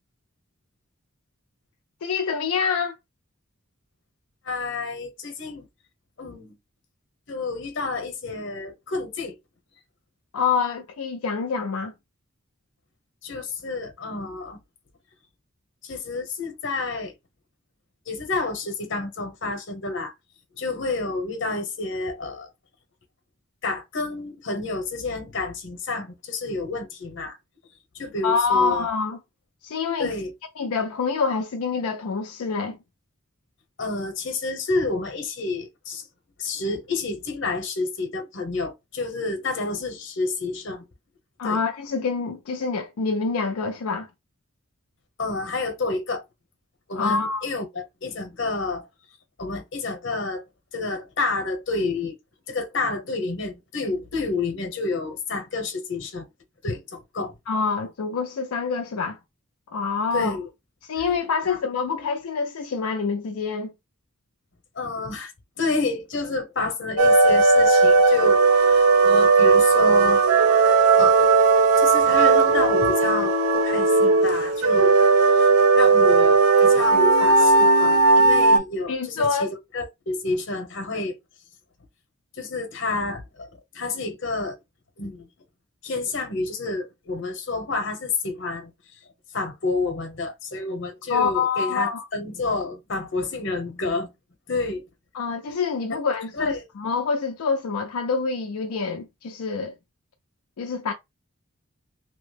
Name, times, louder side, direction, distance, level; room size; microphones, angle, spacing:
voice 1, 2.0-3.0 10.3-11.9 28.2-29.2 29.6-30.1 30.6-32.8 41.4-44.1 47.0-47.5 57.5-59.2 59.7-60.4 60.8-63.7 78.9-79.5 91.1-92.1 95.1-99.7 100.6-100.9, left 5 dB, 80° left, 0.4 m, -26 dB
voice 2, 4.4-5.7 6.2-6.6 7.3-9.4 13.2-14.6 15.8-17.1 18.1-20.1 20.5-22.5 23.6-27.4 27.9-28.9 30.0-30.3 33.8-36.1 36.4-40.8 41.4-41.6 45.2-46.2 46.9-48.9 49.4-50.4 50.7-52.1 52.5-56.3 56.6-57.3 60.1-60.5 61.5-61.6 64.8-65.3 65.6-70.2 70.5-70.6 71.0-71.3 71.8-79.5 79.7-81.2 82.4-83.5 83.7-84.6 85.0-85.3 85.8-88.7 89.3-94.1 94.5-94.8 95.9-96.0 96.3-96.6, left 3 dB, 55° left, 0.9 m, -29 dB
sound 1, 67.0-78.6, right 3 dB, 90° right, 0.6 m, -17 dB
2.9 x 2.0 x 3.2 m
head